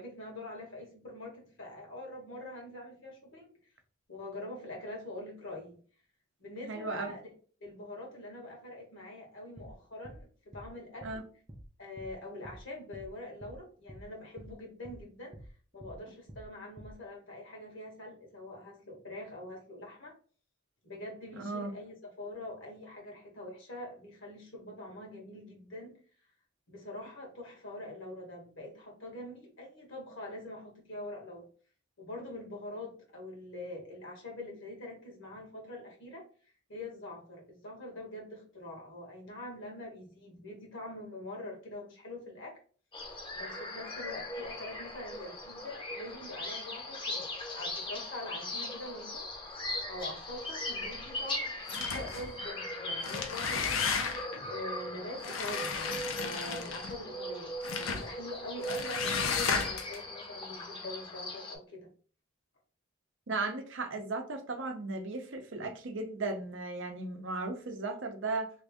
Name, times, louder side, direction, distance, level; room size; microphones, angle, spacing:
voice 1, 0.0-3.5 4.1-5.8 6.4-7.2 7.6-11.3 11.8-15.4 15.7-20.1 20.8-26.0 26.7-31.5 32.0-36.2 36.7-42.6 43.3-49.5 49.9-61.9, left 1 dB, 70° left, 1.5 m, -44 dB
voice 2, 6.7-7.1 11.0-11.2 21.3-21.7 63.3-68.5, right 3 dB, 65° right, 0.6 m, -36 dB
sound 1, 9.6-9.7 10.0-10.2 10.5-10.7 11.0-11.2 11.5-11.6 12.0-12.1 12.4-12.6 12.9-13.1 13.4-13.6 13.9-14.0 14.4-14.5 14.8-15.0 15.3-15.5 15.8-16.0 16.3-16.4 16.8-16.9, equal, 15° right, 0.5 m, -48 dB
sound 2, 42.9-61.5, left 1 dB, 25° left, 0.7 m, -39 dB
sound 3, 51.7-52.3 52.9-54.4 55.2-57.0 57.6-58.1 58.6-60.0, left 5 dB, 90° left, 0.6 m, -33 dB
3.1 x 2.6 x 3.5 m
head